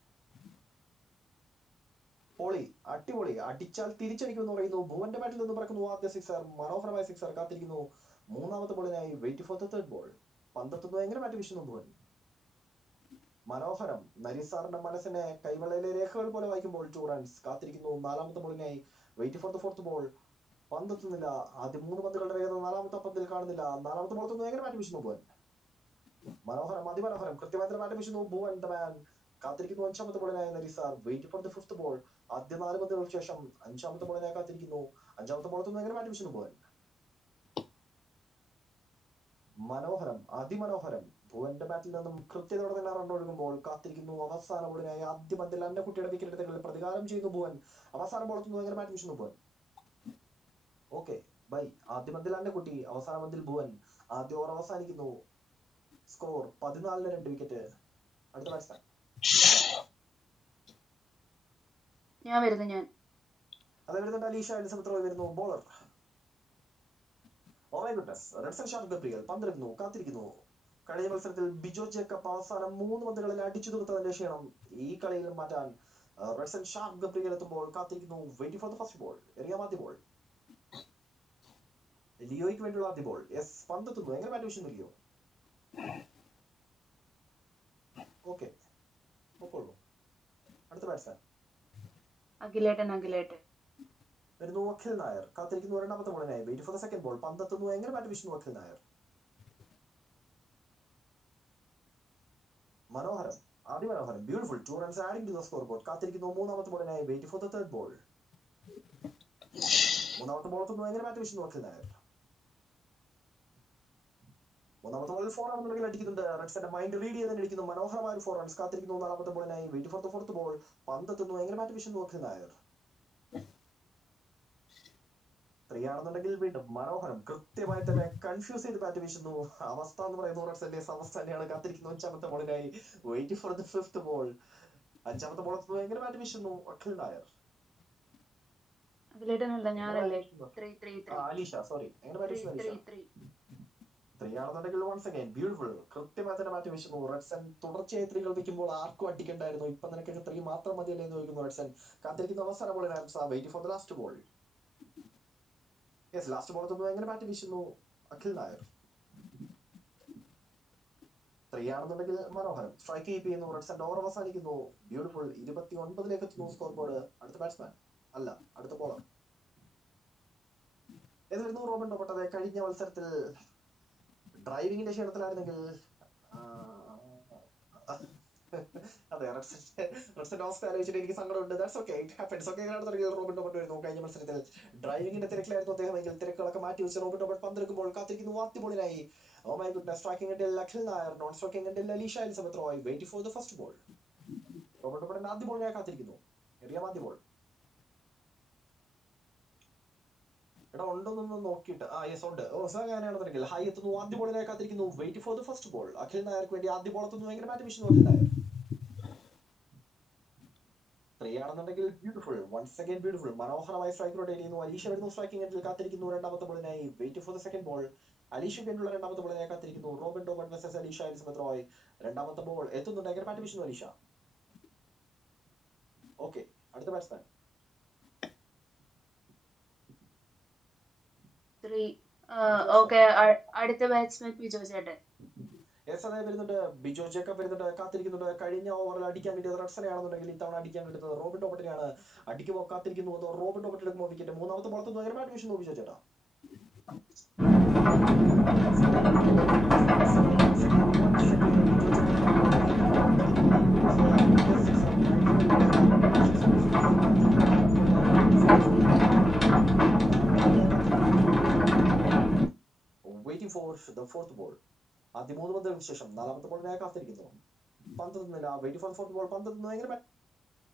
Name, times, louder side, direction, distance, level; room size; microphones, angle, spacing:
voice 1, 2.4-7.9 8.3-10.1 10.5-11.8 13.5-20.1 20.7-25.2 26.4-29.0 29.4-32.0 32.3-36.6 39.5-49.3 50.9-51.2 51.5-53.8 54.1-55.2 56.2-57.7 58.3-58.6 63.9-65.9 67.7-70.3 70.9-75.7 76.2-80.0 82.2-84.9 88.2-88.5 89.5-89.7 90.7-91.2 94.4-98.7 102.9-103.4 103.6-108.0 110.2-112.0 114.8-122.5 125.7-134.7 135.0-137.2 139.7-140.1 140.3-140.5 141.1-142.8 143.2-143.3 144.2-154.2 156.1-157.7 158.2-158.6 159.4-159.5 161.5-167.7 168.1-168.9 171.3-173.4 174.3-175.8 176.3-177.4 177.9-178.1 178.5-193.7 194.8-196.2 196.6-197.2 200.7-208.2 211.2-217.9 218.3-223.9 226.2-226.4 226.7-227.2 232.5-232.9 235.2-235.5 235.9-246.0 248.0-259.1 260.0-261.2 263.0-264.6 265.1-267.3 268.0-270.0, right 2 dB, 60° right, 1.0 m, -37 dB
voice 2, 59.2-59.8 80.7-80.8 85.7-86.0 108.7-108.8 109.5-110.2 123.3-123.4 127.8-128.0 194.3-194.6 207.9-208.4 209.0-209.2 246.9-247.0 267.9-268.0, left 6 dB, 60° left, 0.3 m, -26 dB
voice 3, 62.2-62.8 92.4-93.2 139.1-140.2 140.6-141.2 142.3-143.0 231.6-231.9 232.3-234.9, right 2 dB, 25° right, 0.5 m, -28 dB
sound 1, 247.4-262.5, equal, 5° left, 0.9 m, -22 dB
2.9 x 2.2 x 2.5 m
cardioid pair, 105°, 0 cm